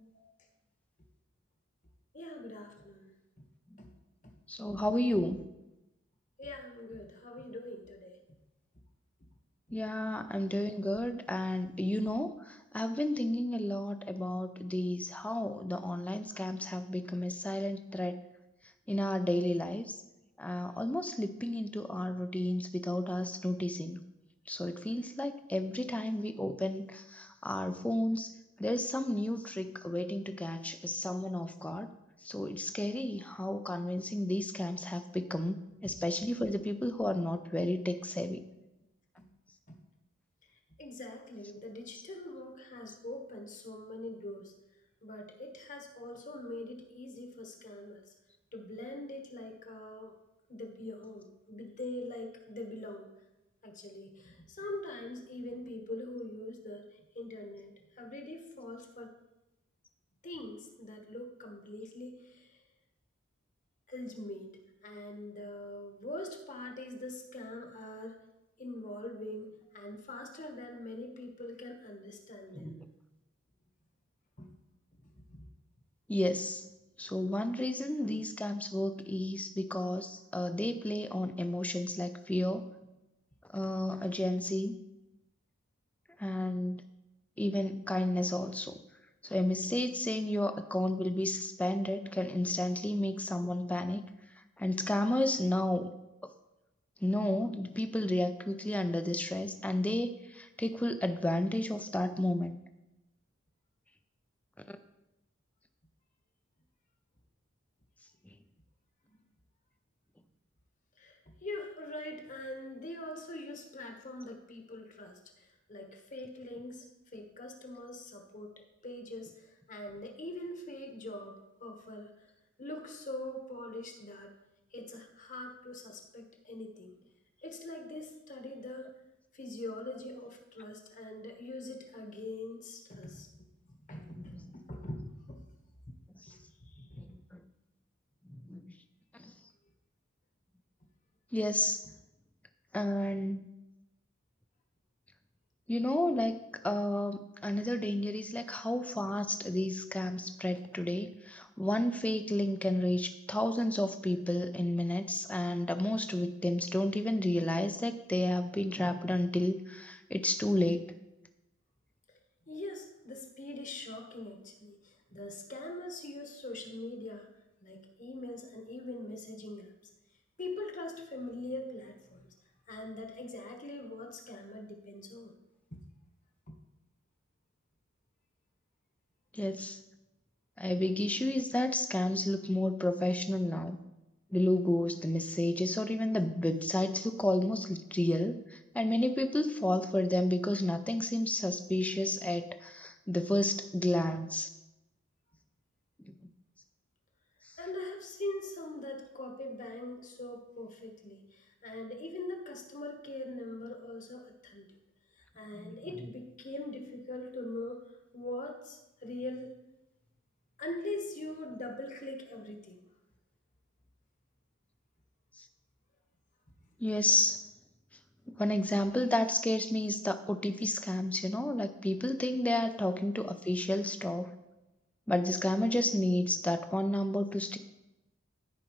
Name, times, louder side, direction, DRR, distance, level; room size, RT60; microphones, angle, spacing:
voice 1, 2.1-3.1 3.8-3.9 4.2-4.3 6.4-8.4 35.8-35.9 39.2-39.3 39.7-39.8 40.8-44.5 45.0-48.0 48.5-50.1 50.5-53.1 53.6-56.8 57.1-59.1 60.2-62.5 63.9-64.5 64.8-68.1 68.6-72.7 74.4-74.5 75.2-75.5 111.0-116.8 117.1-118.5 118.8-122.1 122.6-124.3 124.7-126.9 127.4-128.9 129.3-133.5 133.9-135.4 136.3-137.1 162.5-167.3 167.6-169.7 170.4-172.3 172.7-175.3 175.7-175.8 176.5-176.6 197.6-204.7 205.2-209.5 210.6-212.8 222.6-222.8, left 1 dB, 40° left, 2 dB, 1.2 m, -43 dB
voice 2, 4.5-5.4 9.7-12.3 12.7-18.2 18.9-19.9 20.4-24.0 24.5-28.3 28.6-31.9 32.2-38.4 72.5-72.9 76.1-76.6 77.0-82.6 83.5-84.8 86.2-86.8 87.4-88.8 89.3-94.0 94.6-95.9 97.0-102.6 104.7-104.8 134.1-134.6 138.4-138.6 139.2-139.3 141.3-141.8 142.7-143.5 145.7-160.9 179.3-179.8 180.6-183.8 184.3-188.4 188.7-194.5 196.1-196.2 205.6-205.8 216.8-217.4 218.4-224.3 225.1-227.6, left 1 dB, 5° left, 9 dB, 0.4 m, -32 dB
14.0 x 4.9 x 3.1 m, 0.96 s
head